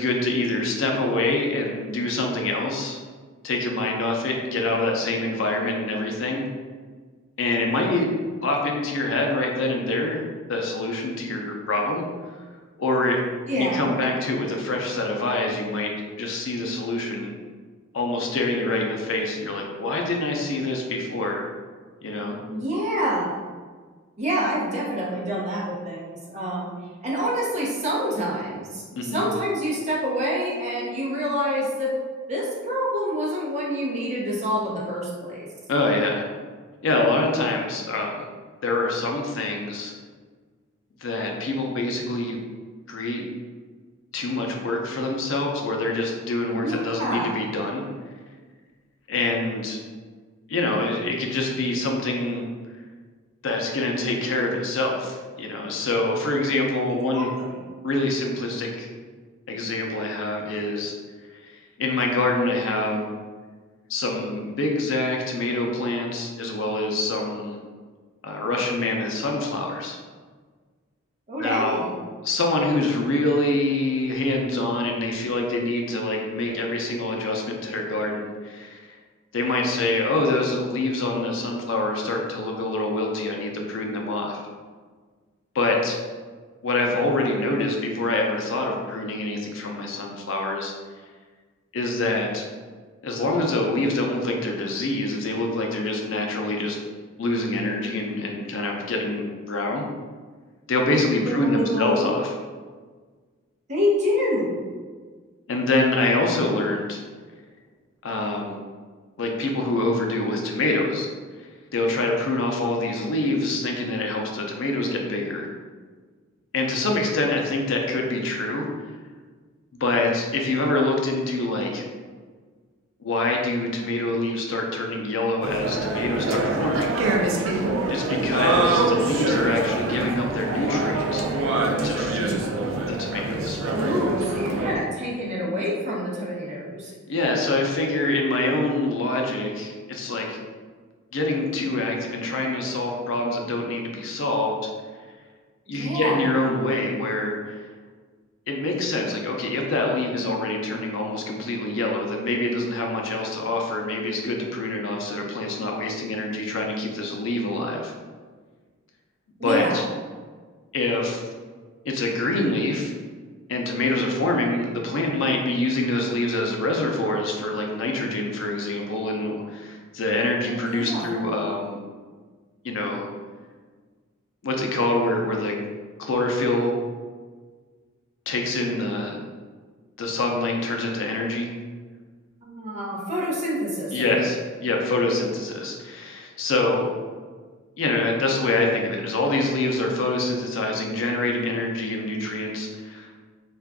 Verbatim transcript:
good to either step away and do something else, take your mind off it, get out of that same environment and everything. And it might be pop into your head right then and there, the solution to your problem. Or it, you come back to it with a fresh set of eyes, you might just see the solution almost staring you right in the face, and you're like, why didn't I see this before? You know? Hmm. Oh yeah. Yeah, a lot of times, um, there are some things that people basically create too much work for themselves where they're just doing work that doesn't need to be done. And, you know, it, it could just be something that's going to take care of itself, you know. So, for example, one really simplistic example I have is in my garden, I have some big Zack tomato plants as well as some uh, Russian mammoth sunflowers. Now, someone who's really hands-on and they feel like they need to like make every single adjustment to their garden, they might say, "Oh, those leaves on the sunflower are starting to look a little wilty. I need to prune them off." But what I've already noticed before I ever thought of pruning anything from my sunflowers is that as long as the leaves don't look like they're diseased, if they look like they're just naturally just losing energy and, and kind of getting brown, they'll basically prune themselves off. And then I also learned, um, like people who overdo it with tomatoes, they'll try to prune off all these leaves thinking that it helps the tomatoes get bigger. And to some extent, I think that could be true. But if you've ever looked into like why do tomato leaves start turning yellow as tomatoes start forming, it's because the leaves are actually giving up their nutrients to feed the tomatoes. Yeah, so I figure in my own logic, it's like getting too active and trying to solve problems that don't need to be solved, you can get in your own way where it makes sense. Like, okay, if that leaf is already turning almost completely yellow, then maybe it doesn't have much else to offer. Maybe it's good to prune it off so the plant's not wasting energy trying to keep this leaf alive. But if it's a green leaf and tomatoes are forming, the plant might be using those leaves as reservoirs for like nitrogen, for example, and the energy produced through, um, you know, what's it called, where where the chlorophyll takes in the the sunlight and turns into energy. Yes, yeah, photosynthesis. So, you know, that's the way I think of it. Is all these leaves are photosynthesizing, generating energy and nutrients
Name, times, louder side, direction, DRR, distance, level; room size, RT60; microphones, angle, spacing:
voice 1, 0.0-3.0 3.4-6.4 7.4-8.1 8.4-12.0 12.8-13.2 13.5-15.9 16.2-17.3 17.9-21.4 22.0-22.4 29.0-29.3 35.7-36.3 36.8-38.3 38.6-39.9 41.0-42.4 42.9-43.2 44.1-47.8 49.1-49.8 50.5-52.4 53.4-57.3 57.8-58.9 59.5-60.9 61.4-63.1 63.9-67.6 68.2-70.0 71.4-71.8 72.2-78.9 79.3-84.4 85.5-86.0 86.6-90.7 91.7-92.4 93.0-96.8 97.2-99.9 100.7-102.3 105.5-107.0 108.0-108.6 109.2-111.1 111.7-115.5 116.5-118.7 119.8-121.8 123.0-127.0 127.9-131.3 131.8-132.5 132.8-133.6 137.1-140.4 141.1-144.7 145.7-147.7 148.5-157.9 159.4-159.8 160.7-161.2 161.8-162.9 163.5-171.8 172.6-173.1 174.4-175.6 176.0-176.8 178.3-179.2 180.0-181.5 183.9-186.9 187.8-193.1, left 2 dB, 75° left, 1 dB, 0.5 m, -25 dB
voice 2, 13.5-13.9 22.5-23.4 24.2-26.7 27.0-31.9 32.3-35.5 46.5-47.4 56.9-57.5 71.3-71.9 101.2-102.1 103.7-104.6 133.7-136.9 145.8-146.2 159.4-159.8 170.6-171.2 182.4-184.2, equal, 35° right, -5 dB, 0.7 m, -27 dB
sound 1, 125.4-134.8, right 2 dB, 80° right, 0.4 m, -25 dB
2.4 x 2.2 x 3.5 m, 1.5 s
head